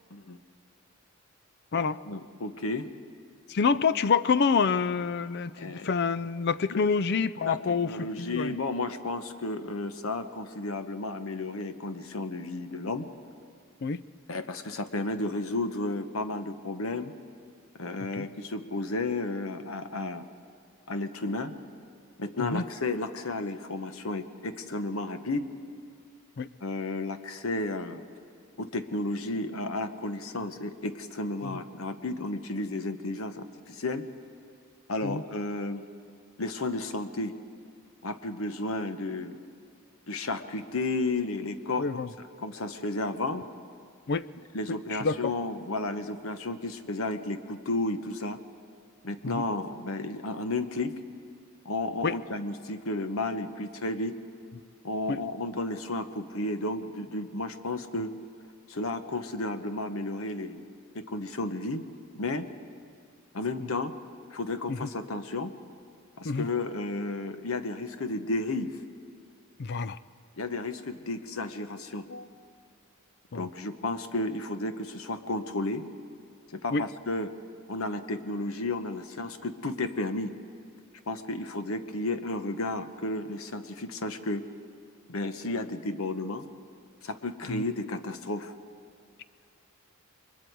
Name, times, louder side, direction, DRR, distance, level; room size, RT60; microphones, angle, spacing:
voice 1, 2.0-2.9 5.6-5.9 6.7-6.8 7.4-13.1 14.3-17.1 17.8-20.3 20.9-21.5 22.2-25.5 26.6-28.0 28.6-34.1 34.9-35.9 36.4-37.4 38.0-39.4 40.1-42.0 42.4-43.4 44.5-48.4 49.0-51.0 51.6-54.2 54.8-58.1 58.7-60.6 60.9-61.8 62.1-62.5 63.3-63.9 64.3-65.5 66.2-68.8 70.4-72.3 73.3-75.8 76.5-77.3 77.7-80.3 81.1-84.4 85.1-86.5 87.0-88.5, left 2 dB, 70° left, 9 dB, 1.0 m, -33 dB
voice 2, 3.5-7.9 8.2-8.5 13.8-14.0 18.2-18.3 22.4-22.6 26.4-26.5 31.4-31.6 35.0-35.2 41.8-42.1 44.1-44.3 44.9-45.2 49.2-49.4 52.0-52.2 55.1-55.2 64.7-64.8 66.2-66.5 69.6-70.0 73.3-73.5 76.7-76.8 87.5-87.7, left 5 dB, 50° left, 16 dB, 0.4 m, -27 dB
29.0 x 23.0 x 4.7 m, 2.3 s
head